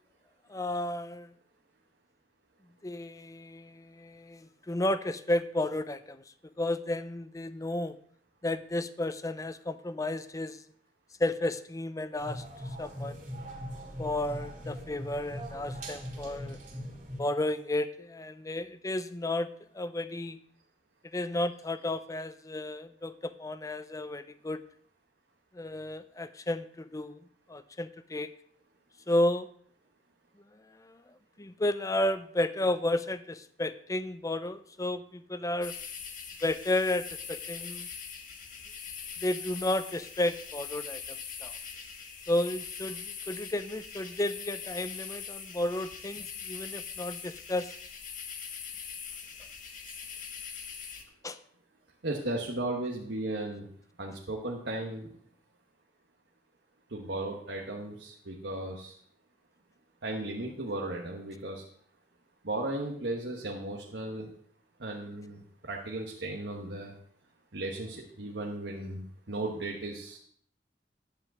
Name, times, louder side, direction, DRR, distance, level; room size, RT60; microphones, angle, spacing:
voice 1, 0.5-1.3 2.8-8.0 8.4-10.6 11.2-12.4 12.8-13.2 14.0-16.6 17.2-20.4 21.0-24.6 25.5-27.2 27.5-28.3 29.1-29.5 30.5-31.0 31.4-35.8 36.4-37.9 39.2-41.5 42.3-47.7 51.2-51.4, left 1 dB, 20° left, 12 dB, 0.5 m, -32 dB
sound 1, 12.2-17.2, equal, 50° right, 2.8 m, -40 dB
sound 2, 35.6-51.0, left 6 dB, 50° left, 1.4 m, -42 dB
voice 2, 52.0-53.7 54.0-55.1 56.9-58.9 60.0-61.6 62.4-64.3 64.8-66.9 67.5-70.2, right 2 dB, 85° right, -1 dB, 1.4 m, -36 dB
11.0 x 5.2 x 7.7 m, 0.62 s
head